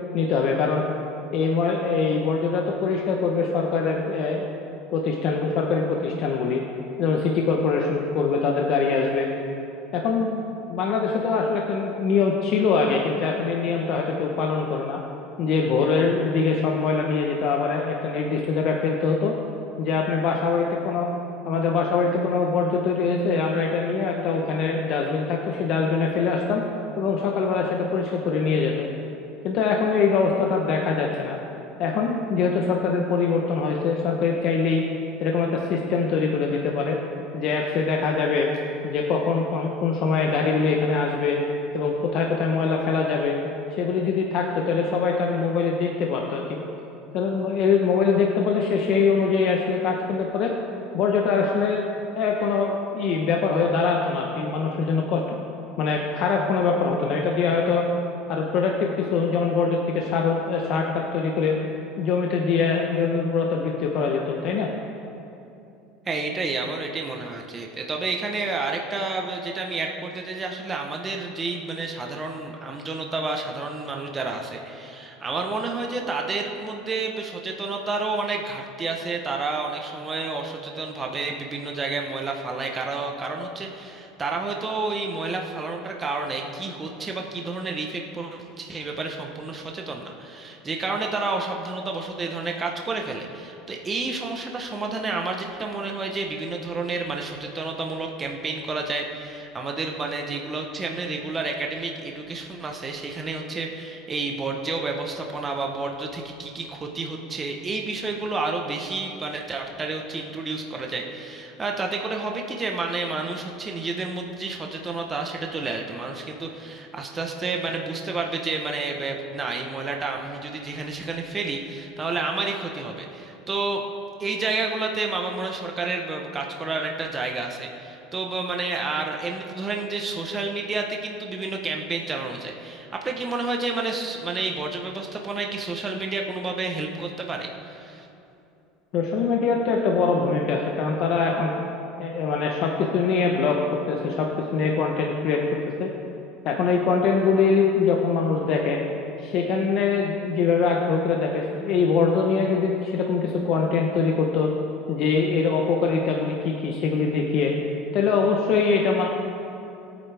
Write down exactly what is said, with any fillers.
নিতে হবে, কারণ এই এই বর্জ্যটা তো পরিষ্কার করবে সরকারের প্রতিষ্ঠান সরকারি প্রতিষ্ঠানগুলি, যেমন সিটি কর্পোরেশন করবে, তাদের গাড়ি আসবে। এখন বাংলাদেশে তো আসলে একটা নিয়ম ছিল আগে, কিন্তু এখন এই নিয়মটা হয়তো কেউ পালন করে না, যে ভোরের দিকে সব ময়লা নিয়ে যেত, আবার একটা নির্দিষ্ট জায়গায় ফেলতে হতো, যে আপনি বাসা বাড়িতে কোনো আমাদের বাসা বাড়িতে কোনো বর্জ্য তৈরি হয়েছে, আমরা এটা নিয়ে একটা ওখানে ডাস্টবিন থাকতো, সেই ডাস্টবিনে ফেলে আসতাম এবং সকালবেলা সেটা পরিষ্কার করে নিয়ে যেত। কিন্তু এখন এই ব্যবস্থাটা দেখা যাচ্ছে না। এখন যেহেতু সরকারের পরিবর্তন হয়েছে, সরকার চাইলেই এরকম একটা সিস্টেম তৈরি করে দিতে পারে, যে অ্যাপসে দেখা যাবে যে কখন কোন সময়ে গাড়িগুলি এখানে আসবে এবং কোথায় কোথায় ময়লা ফেলা যাবে। সেগুলি যদি থাকতো তাহলে সবাই তার মোবাইলে দেখতে পারতো আর কি। কারণ এই মোবাইলে দেখতে পারলে সে সেই অনুযায়ী আসলে কাজ করলে পরে বর্জ্যটা আসলে কোনো ই ব্যাপার হয়ে দাঁড়াতো না আর কি, মানুষের জন্য কষ্ট মানে খারাপ কোনো ব্যাপার হতো না। এটা দিয়ে হয়তো আর প্রোডাক্টিভ কিছু, যেমন বর্জ্য থেকে সার সার টার তৈরি করে জমিতে দিয়ে জমির উর্বরতা বৃদ্ধি করা যেত, তাই না? হ্যাঁ, এটাই আমার এটাই মনে হয় যে, তবে এখানে আরেকটা যেটা আমি অ্যাড করতে চাই যে আসলে আমাদের যেই মানে সাধারণ আমজনতা বা সাধারণ মানুষ যারা আছে, আমার মনে হয় যে তাদের মধ্যে সচেতনতারও অনেক ঘাটতি আছে। তারা অনেক সময় অসচেতন ভাবে বিভিন্ন জায়গায় ময়লা ফালায়। কারণ কারণ হচ্ছে তারা হয়তো ওই ময়লা ফালানোটার কারণে কি হচ্ছে বা কি ধরনের ইফেক্ট পড়ছে এই ব্যাপারে সম্পূর্ণ সচেতন না, যে কারণে তারা অসাবধানতা বশত এই ধরনের কাজ করে ফেলে। তো এই সমস্যাটা সমাধানে আমার যেটা মনে হয় যে বিভিন্ন ধরনের মানে সচেতনতামূলক ক্যাম্পেইন করা যায়। আমাদের মানে যেগুলো হচ্ছে এমনি রেগুলার একাডেমিক এডুকেশন আছে, সেখানে হচ্ছে এই বর্জ্য ব্যবস্থাপনা বা বর্জ্য থেকে কি কি ক্ষতি হচ্ছে এই বিষয়গুলো আরো বেশি মানে চ্যাপ্টারে হচ্ছে ইন্ট্রোডিউস করা যায়। আহ, তাতে করে হবে কি যে মানে মানুষ হচ্ছে নিজেদের মধ্যে যে সচেতনতা সেটা চলে আসবে। মানুষ কিন্তু আস্তে আস্তে মানে বুঝতে পারবে যে মানে বে- না, এই ময়লাটা আমি যদি যেখানে সেখানে ফেলি তাহলে আমারই ক্ষতি হবে। তো এই জায়গাগুলোতে আমার মনে হয় সরকারের ব- কাজ করার একটা জায়গা আছে। তো ব- মানে আর এমনিতে ধরেন যে সোশ্যাল মিডিয়াতে কিন্তু বিভিন্ন ক্যাম্পেইন চালানো যায়। আপনার কি মনে হয় যে মানে স- মানে এই বর্জ্য ব্যবস্থাপনায় কি সোশ্যাল মিডিয়া কোনোভাবে হেল্প করতে পারে? সোশ্যাল মিডিয়ার তো একটা বড় ভূমিকা আছে, কারণ তারা এখন এ, মানে সবকিছু নিয়ে ব্লগ করতেছে, সবকিছু নিয়ে কন্টেন্ট ক্রিয়েট করতেছে। এখন এই কন্টেন্ট গুলি যখন মানুষ দেখে, সেখানে যেভাবে আগ্রহ করে দেখে, এই বর্জ্য নিয়ে যদি সেরকম কিছু কন্টেন্ট তৈরি করতো, যে এর অপকারিতাগুলি কি কি সেগুলি দেখিয়ে, তাহলে অবশ্যই এটা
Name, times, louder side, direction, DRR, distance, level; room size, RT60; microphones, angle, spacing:
voice 1, 0.1-0.8 1.3-4.4 4.9-6.6 7.0-9.3 9.9-10.4 10.7-15.0 15.4-19.3 19.8-21.1 21.4-26.6 27.0-28.9 29.4-31.4 31.8-34.8 35.2-37.0 37.3-38.5 38.8-41.4 41.7-43.4 43.7-46.6 47.1-50.5 50.9-51.8 52.1-55.2 55.8-57.9 58.3-61.6 62.0-64.7 138.9-141.5 142.0-145.9 146.4-148.8 149.2-154.5 154.9-157.5 157.9-159.1, left 5 dB, 55° left, 0 dB, 1.0 m, -23 dB
voice 2, 66.0-123.8 124.2-138.1, right 3 dB, 20° right, 1 dB, 1.0 m, -30 dB
19.0 x 9.2 x 3.5 m, 2.8 s
supercardioid pair, 135°, 0 cm